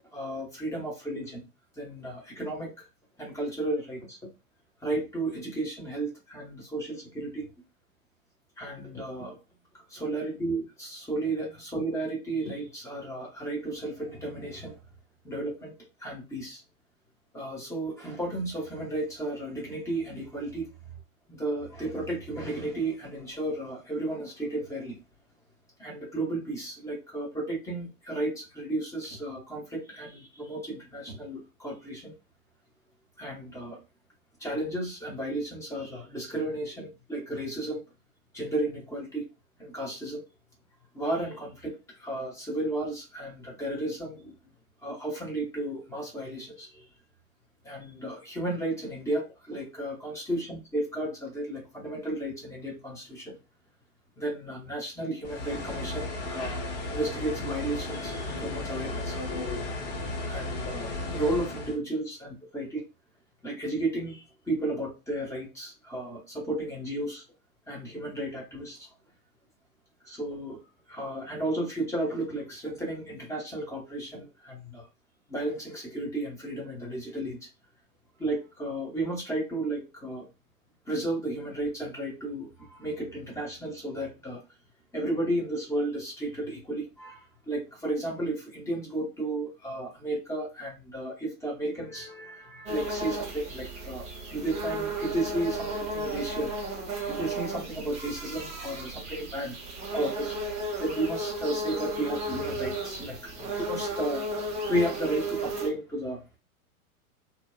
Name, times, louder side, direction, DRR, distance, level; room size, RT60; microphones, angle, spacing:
voice 1, 0.1-1.5 1.8-2.9 3.2-4.2 4.8-7.5 8.6-9.4 9.9-14.7 15.2-15.7 16.0-16.6 17.3-20.7 21.3-25.0 25.8-32.1 33.2-33.8 34.4-37.8 38.3-39.3 39.6-40.2 40.9-44.3 44.8-46.9 47.6-53.4 54.2-59.2 60.2-62.8 63.4-67.2 67.7-68.9 70.0-70.6 70.9-74.9 75.3-77.5 78.2-80.2 80.9-84.4 84.9-96.5 97.0-99.6 99.9-100.4 100.8-104.3 104.7-106.4, right 1 dB, 5° left, -3 dB, 0.9 m, -33 dB
sound 1, 55.2-61.8, left 2 dB, 50° left, 1.1 m, -34 dB
sound 2, 92.7-105.7, right 1 dB, 15° right, 0.6 m, -34 dB
2.7 x 2.1 x 2.2 m, 0.27 s
figure-of-eight pair, 100°, 44 cm